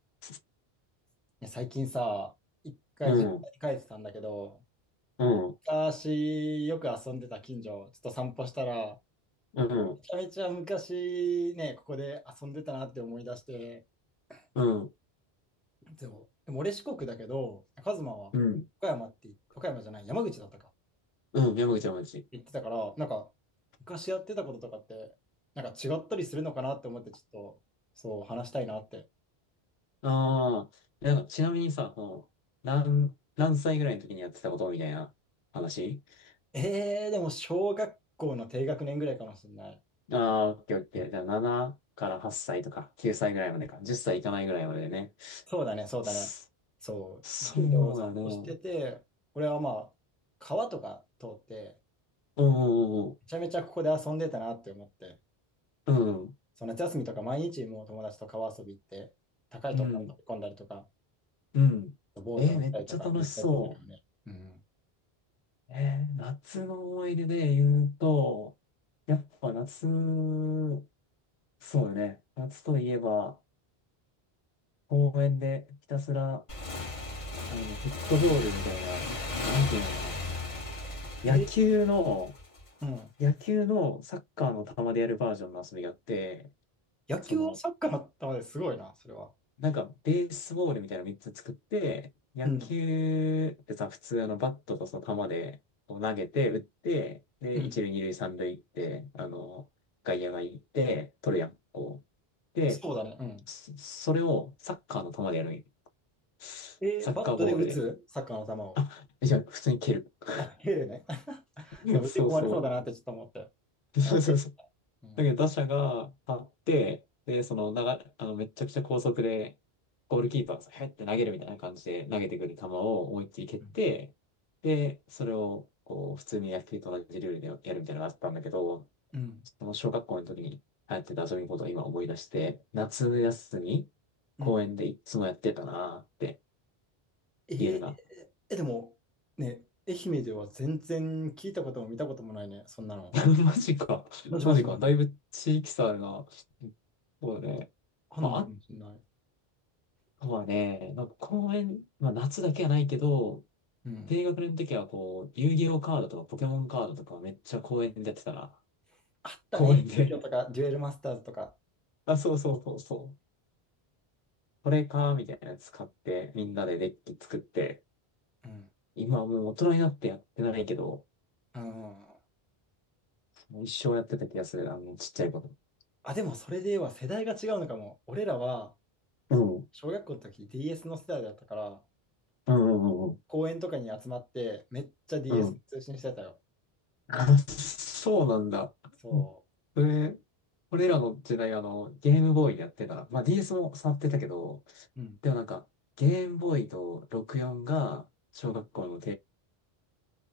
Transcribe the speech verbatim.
いや最近さ、一回実家にうん、帰ってたんだけど、うん、昔よく遊んでた近所、ちょっと散歩したら、うん、めちゃめちゃ昔ね、ここで遊んでたなって思い出して、うん、でも、でも俺四国だけど、カズマはうん、岡山って、岡山じゃない、山口だったかうん、山口山口。言ってたから、なんか昔やってたこととかって、なんか違ったりするのかなって思って、ちょっとそう話したいなって。ああ、なんかちなみにさ、この何、何歳ぐらいの時にやってたことみたいな話。えー、でも小学校の低学年ぐらいかもしれない。ああー、オッケーオッケー。じゃあななからはっさいとかきゅうさいぐらいまでか。じゅっさいいかないぐらいまでね。そうだね、そうだね。そそう、近所をそうだ散歩してね。て、俺はまあ、川とか通って、うん、うん、めちゃめちゃここで遊んでたなって思って、うん、その夏休みとか毎日もう友達と川遊び行って、高いところに飛うん、び込んだりとか、うん。ボートえー、め乗ったりとっちゃ楽しかめっちゃやってたよそね。うん。う。えー、夏の思い出で言うと、やっぱ夏、そうだね。夏といえば、公園でひたすら、あの、フットボールみたいな、なんていうのかな。野え、球の、うん。野球のサッカーの球でやるバージョンの遊びがあって、野球をその、サッカーだったまですごいな、それは。なんかベースボールみたいなのみっつ作って、野うん。球ってさ、普通あのバットとその球でこう投げて、打って、で、うん。一塁、二塁、三塁行って、あの、外野が行って、取るやん、こう。で、そうだね。うん。そそれをサッカーの球でやるんよ。えーサッカーバットでボールで。打つサッカーの球を。あ、じゃあ普通に蹴る。あ、蹴るね。そう、打てそう壊れそうだそなってちょっと思って。う。そうそうそう。うん。だけど打者が立って、で、その流れ、あの、めちゃくちゃ高速で、ゴールキーパーがさ、へって投げるみたいな感じで投げてくる球を思いっきり蹴って、で、それを、こう、普通に野球と同じルールでやるみたいなのがあったんだけど、うん。その小学校の時に流行ってた遊びのことを今思い出して、夏休み、うん。公園でいつもやってたなーってえー、言えるな。え、でも、ね、愛媛では全然聞いたことも見たこともないね、そんなの。マジか。マジマジか。だマジマジ。いぶ地域差あるな。そうだね。まあ、あんのかあもしれない。とはね、なんか公園、まあ夏だけはないけど、うん。低学年の時はこう、遊戯王カードとかポケモンカードとかめっちゃ公園でやってたな。あったね、公園で。遊戯王とか、デュエルマスターズとか。あ、そうそうそうそう。これか、みたいなやつ買って、みんなでデッキ作って、うん。今はもう大人になってやってないけど、うん。もう一生やってた気がする、あの、ちっちゃい頃。あ、でもそれでは世代が違うのかも。俺らは、うん。小学校の時 ディーエス の世代だったから、うんうんうん公園とかに集まって、めっちゃ うん。う ディーエス ん。通信してたよ。あ、そうなんだ。そそれ、俺らの時代、あの、ゲームボーイやってた。まあ ディーエス も触ってたけど、う。うん。でもなんか、ゲームボーイとろくじゅうよんが小学校の低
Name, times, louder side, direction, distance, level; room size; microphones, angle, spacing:
voice 1, 1.4-2.3 2.6-2.7 3.0-3.2 3.6-4.6 5.7-9.0 10.1-13.8 14.3-14.4 15.9-18.3 18.8-20.5 22.3-23.3 23.9-25.1 25.6-27.5 28.0-29.1 36.5-39.8 45.5-46.3 46.8-49.0 49.3-49.9 50.4-51.7 53.3-55.2 56.6-59.1 59.5-60.0 60.3-60.8 62.2-63.5 63.8-64.0 64.3-64.6 81.3-81.5 82.8-83.1 87.1-89.3 92.4-92.7 97.5-97.8 102.7-103.4 106.8-108.8 110.4-113.5 114.1-114.2 115.0-115.2 123.6-123.7 129.1-129.4 134.4-134.6 137.5-137.8 138.2-138.9 139.4-143.1 144.3-144.8 148.1-149.0 153.8-154.1 159.2-159.8 160.1-161.5 168.4-168.7 171.5-172.1 176.0-178.7 179.8-181.8 183.3-185.5 185.7-186.3 189.0-189.4 195.0-195.2 198.5-198.6, equal, ahead, 0.6 m, -35 dB
voice 2, 3.0-3.4 5.2-5.5 9.5-10.0 14.6-14.9 18.3-18.7 21.3-22.2 30.0-30.7 31.0-32.2 32.6-35.1 35.5-36.3 40.1-45.4 46.1-46.3 47.2-48.5 52.4-53.1 55.9-56.3 59.7-60.1 61.5-61.9 62.4-63.7 65.7-68.5 69.1-70.8 71.6-73.4 74.9-76.4 77.5-79.0 79.5-80.2 81.2-82.3 83.2-86.5 87.3-87.6 89.6-92.1 92.3-95.6 95.9-99.6 100.0-102.0 102.5-102.8 103.5-105.6 106.4-106.8 107.0-107.8 108.8-110.5 111.8-112.6 113.9-114.5 115.2-117.0 117.3-119.5 120.1-124.1 124.6-128.8 129.6-130.6 130.9-133.9 134.4-136.4 137.6-137.9 143.1-146.7 147.2-147.7 148.2-148.5 150.2-153.4 154.1-158.5 159.5-160.2 162.1-163.1 164.6-167.8 169.0-171.0 173.5-175.5 179.3-179.6 182.5-183.2 185.3-185.5 187.1-188.7 189.1-189.3 189.8-190.2 190.7-194.9 195.2-195.6 196.0-198.0 198.3-199.1, left 4 dB, 80° left, 0.8 m, -29 dB
Motorcycle / Engine, 76.5-82.8, left 2 dB, 35° left, 0.8 m, -36 dB
2.5 x 2.3 x 2.3 m
omnidirectional pair, 1.0 m